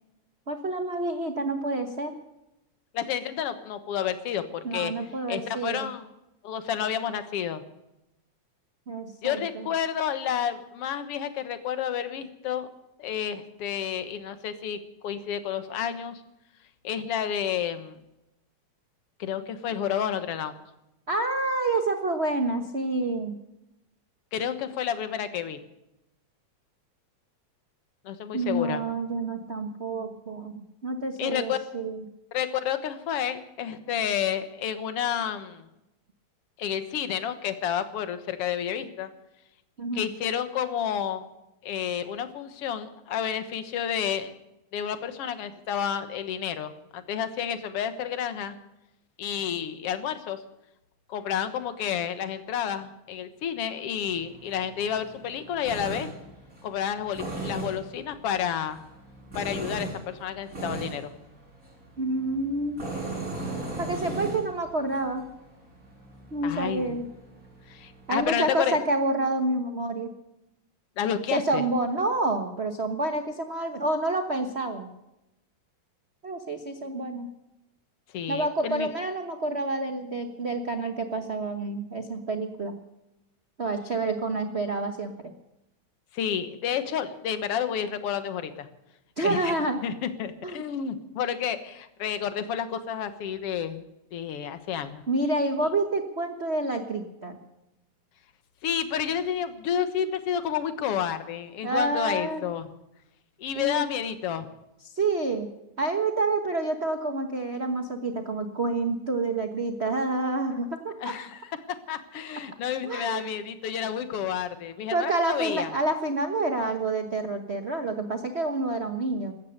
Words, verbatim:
¿Cuál fue la más viejita? No puede ser. La setenta no, no pudo haber sido No, no puede porque haber estas sido. fueron, o sea, no habíamos nacido. Yo Exacto. recuerdo, la más vieja que recuerdo haber visto, este, y no sé si coincide con los años, es la de, creo que fue El Jorobado de Notre Dame. ¡Ay, esa fue buena! Sí. Creo que fue la primera que vi. No estoy muy segura. No, yo no tampoco. No te sé Y recuerdo, decir. recuerdo que fue este, en una, en el cine, ¿no? Que estaba por cerca de Bellavista, que Ujú. hicieron como eh, una función a beneficio de, de una persona que necesitaba el dinero. Antes hacían eso, en vez de hacer granjas y, y almuerzos, compraban como que las entradas en el cine y, y la gente iba a ver su película y a la vez compraban las, goli- las golosinas para, para ayudar a esa persona que necesitaba el dinero. Mm, para que sepa que no me acordaba. No sabía. Ay, Hay ah, pero no muchas te cosas que acuerdas, ha borrado mi memoria. las Que son bloqueaste. buenas. No, pero son buenas que se me olvidó. O no lo pensaba. Pero sí, sí, son buenas. No me Sí, acu- en por lo menos no me acordaba del, del, del canal que pasaban esas películas. No, es chévere que uno esperaba siempre. Sí, de hecho, de verdad voy a ir recordando ahorita. Porque recordé fue las cosas así de, de hace años. Mira, y vos viste el cuento de la cripta. Sí, pero yo, le tenía, yo siempre he sido como muy cobarde en cuanto a Ah, eso. Y me daba y miedito. sí, a mí me también, pero yo estaba como que era masoquista, como el cuento de la cripta. No, a mí sí me daba miedito, yo era muy cobarde. Mis Porque hermanas a sí la, lo fina- a veían. la final no era algo de terror, terror. Lo que pasa es que uno era un niño.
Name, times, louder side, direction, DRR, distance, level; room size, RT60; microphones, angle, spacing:
voice 1, 0.5-2.2 4.6-5.9 8.9-9.7 21.1-23.4 28.3-32.0 39.8-40.1 62.0-62.9 63.8-65.2 66.3-67.1 68.1-70.1 71.3-74.9 76.2-77.3 78.3-82.7 83.6-85.3 89.2-89.8 90.4-90.6 95.1-97.4 101.6-102.4 103.5-103.9 104.9-105.5 105.8-110.9 112.8-113.3 114.9-119.3, right 2 dB, 75° right, 5 dB, 0.5 m, -28 dB
voice 2, 2.9-4.9 5.3-6.1 6.4-7.6 9.2-12.7 13.0-16.2 16.8-18.0 19.2-20.6 24.3-25.6 28.1-28.8 31.2-31.6 32.3-35.7 36.6-39.1 39.9-41.2 41.6-44.3 44.7-48.6 49.2-50.4 51.1-56.1 56.6-58.8 59.4-61.1 64.2-64.3 66.4-67.0 67.7-68.8 71.0-71.6 78.1-78.9 86.1-88.7 89.2-89.5 89.8-93.8 94.1-95.0 98.6-102.7 103.4-104.5 111.0-111.5 111.9-115.7, left 9 dB, 60° left, 10 dB, 2.0 m, -30 dB
Tools, 54.1-68.2, right 2 dB, 25° right, 7.0 m, -39 dB
16.0 x 14.0 x 6.6 m, 0.90 s
omnidirectional pair, 3.3 m